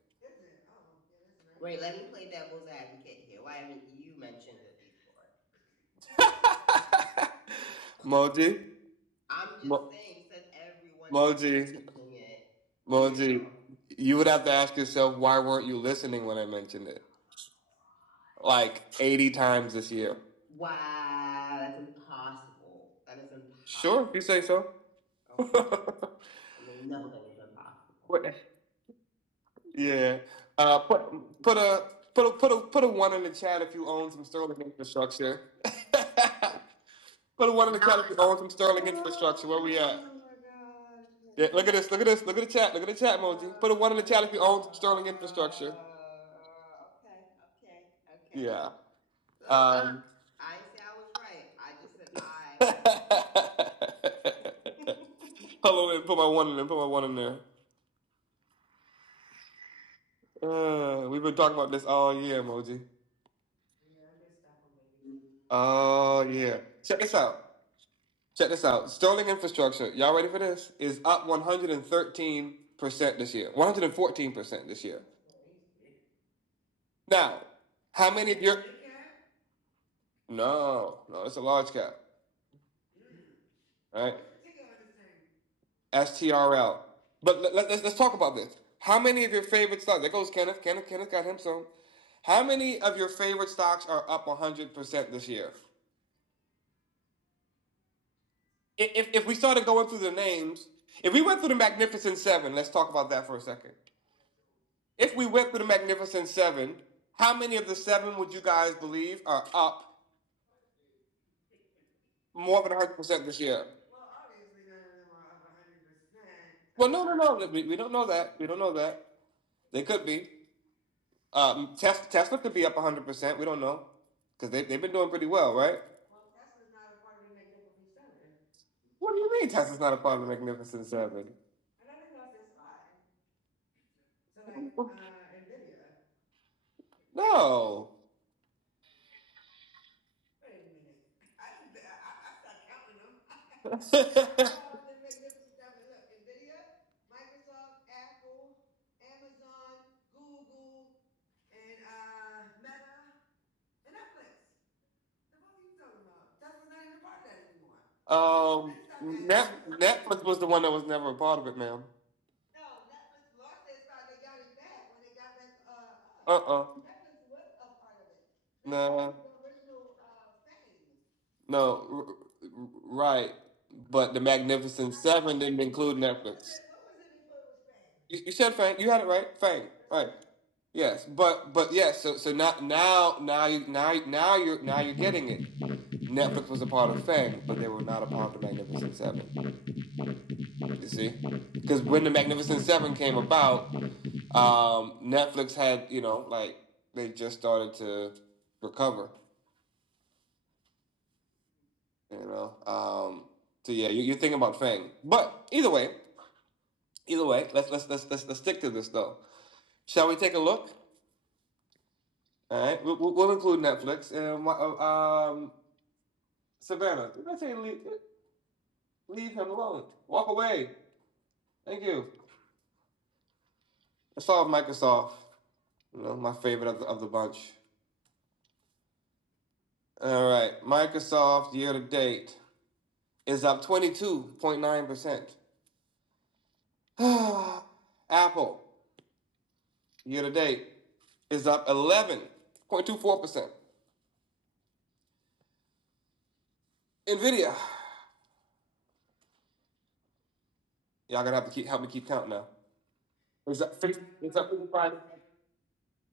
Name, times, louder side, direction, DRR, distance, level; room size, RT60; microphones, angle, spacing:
voice 1, 0.2-1.8 4.5-5.1 5.5-5.8 38.6-39.0 59.3-60.2 63.8-65.0 66.7-66.8 74.9-76.0 78.0-79.1 82.9-83.7 84.0-85.3 98.4-98.6 104.2-104.6 110.5-111.0 111.5-111.8 112.4-113.2 113.9-117.3 119.6-119.7 126.1-128.3 128.8-128.9 130.7-130.8 131.8-133.0 133.7-135.9 139.1-139.6 140.4-146.7 147.1-148.5 149.0-150.9 151.4-153.2 153.8-154.3 155.3-157.8 158.3-160.2 162.5-168.2 168.6-171.0 174.6-175.6 176.1-178.1 179.8-180.2 253.6-255.3, left 2 dB, 85° left, -7 dB, 5.0 m, -55 dB
voice 2, 1.6-4.9 5.2-5.3 8.0-8.1 9.3-11.2 11.4-11.6 11.9-12.4 12.9-13.5 17.3-17.4 17.8-18.4 20.5-24.0 24.4-24.5 25.3-25.4 26.6-27.7 38.8-41.4 43.1-48.5 49.4-49.6 50.4-52.8 54.8-54.9 55.2-55.5 65.0-65.3 65.7-65.9 66.3-66.5, left 3 dB, 55° left, 1 dB, 2.8 m, -44 dB
voice 3, 6.1-8.6 9.6-9.8 11.1-11.8 12.9-13.4 14.0-17.0 17.4-17.5 18.4-20.2 23.7-24.7 25.4-25.8 26.2-26.6 28.1-28.3 29.7-31.8 32.2-36.6 37.4-38.9 39.2-40.0 41.4-45.7 48.3-48.7 49.5-50.0 52.6-54.9 55.6-57.4 59.3-59.9 60.4-62.8 65.5-67.3 68.4-75.0 77.1-77.4 77.9-78.6 80.3-81.9 83.9-84.1 85.9-86.8 87.2-88.5 88.8-91.6 92.2-95.5 98.8-100.6 100.9-103.6 105.0-106.8 107.2-109.7 112.3-113.7 116.8-119.0 119.7-120.3 121.3-123.8 124.4-125.8 129.0-131.3 134.6-134.9 137.1-137.9 143.7-144.5 158.1-158.7 159.0-159.5 159.8-161.9 166.3-166.6 168.7-169.1 171.5-172.1 172.4-173.3 173.7-176.1 178.1-180.1 180.7-185.4 186.1-189.3 190.8-191.2 191.7-193.7 194.3-196.5 196.9-198.1 198.6-199.1 202.1-203.2 203.6-206.3 207.1-209.1 209.9-210.6 212.5-215.5 216.7-218.0 219.1-219.8 220.1-220.7 221.7-222.1 224.2-225.2 225.9-227.5 230.0-232.2 233.3-235.3 237.0-237.6 238.1-238.6 240.1-240.6 241.3-242.3 242.7-243.5 247.1-248.0 251.1-252.5 253.5-254.0 254.2-255.0, right 4 dB, 30° right, 16 dB, 0.4 m, -27 dB
sound 1, 184.7-194.6, left 3 dB, 25° left, 0.5 m, -36 dB
18.5 x 7.5 x 4.9 m, 0.74 s
head